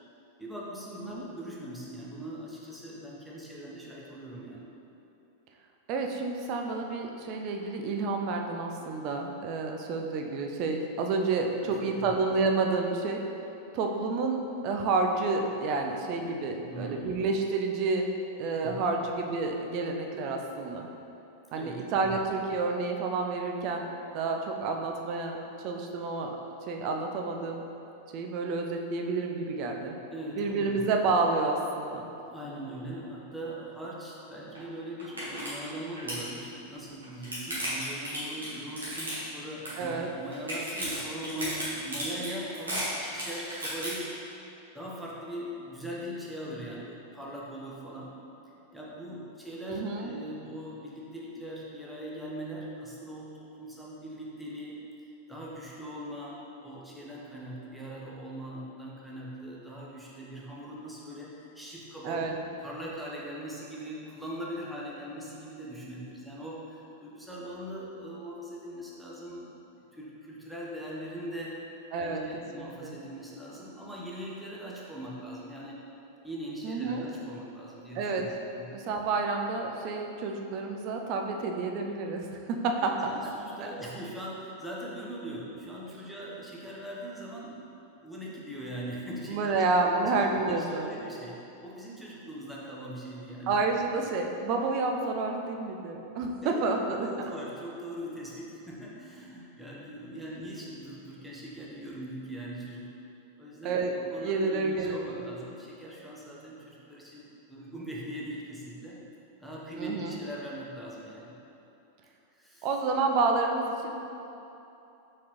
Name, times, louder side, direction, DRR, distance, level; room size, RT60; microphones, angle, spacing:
voice 1, 0.4-4.7 11.6-12.1 16.6-17.2 18.6-18.9 21.5-22.2 30.1-30.8 32.2-44.1 44.7-48.1 48.7-54.8 55.3-62.3 62.6-69.5 69.9-71.6 72.0-75.8 76.2-78.3 78.6-78.8 82.8-87.7 88.0-89.6 89.8-93.6 96.4-102.9 103.4-109.1 109.4-111.3 112.3-112.7, right 1 dB, ahead, -6 dB, 0.8 m, -41 dB
voice 2, 5.9-13.2 13.7-18.1 18.4-20.9 21.5-26.4 26.7-27.6 28.1-30.0 30.4-32.1 39.8-40.1 49.7-50.1 62.0-62.4 71.9-72.2 72.6-73.0 76.6-77.1 78.0-78.3 78.7-82.9 83.6-83.7 89.3-90.9 93.5-97.1 103.6-103.9 104.2-105.3 109.8-110.2 112.6-114.0, right 3 dB, 40° right, 2 dB, 0.4 m, -29 dB
sound 1, 34.6-34.7 35.0-35.5 35.8-36.2 36.9-39.4 39.7-40.1 40.3-43.9, right 1 dB, 75° right, 1.4 m, -34 dB
4.2 x 4.1 x 3.0 m, 2.9 s
figure-of-eight pair, 90°, 0 cm